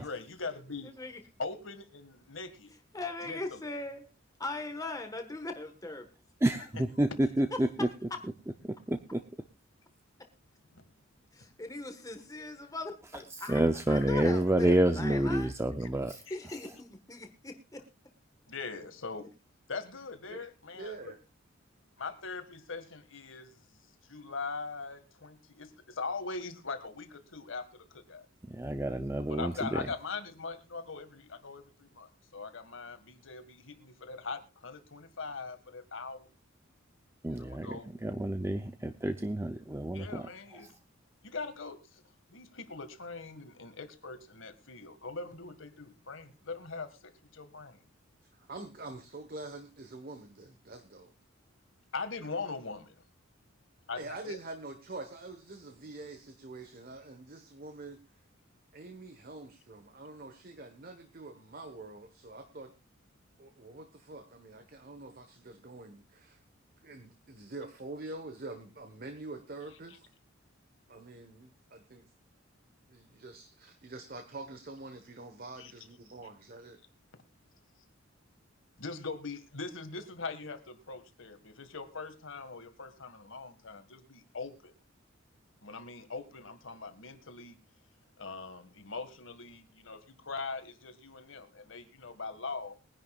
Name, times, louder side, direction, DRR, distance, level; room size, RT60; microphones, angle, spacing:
voice 1, 0.0-0.9 1.4-2.7 3.2-3.6 6.5-7.1 10.7-10.9 15.8-15.9 16.3-16.7 18.5-19.3 19.7-21.1 22.0-28.3 29.3-36.3 37.3-37.9 39.9-40.7 41.2-42.0 42.3-47.8 51.9-53.0 53.9-54.4 75.6-75.7 78.8-84.7 85.6-87.6 88.2-92.8, left 4 dB, 80° left, 9 dB, 1.9 m, -41 dB
voice 2, 2.9-4.0 4.4-6.1 11.3-13.6 13.9-15.5 16.3-17.8, left 2 dB, 20° left, 6 dB, 1.4 m, -39 dB
voice 3, 6.4-7.9 8.9-9.2 13.4-16.2 28.5-29.9 37.2-40.3, right 1 dB, 15° right, 8 dB, 0.6 m, -29 dB
voice 4, 20.8-21.2 48.3-51.1 53.9-58.0 58.7-62.7 63.4-66.4 66.8-70.1 70.9-72.1 72.9-76.8, right 2 dB, 50° right, 7 dB, 1.2 m, -45 dB
22.5 x 10.5 x 2.4 m, 0.27 s
head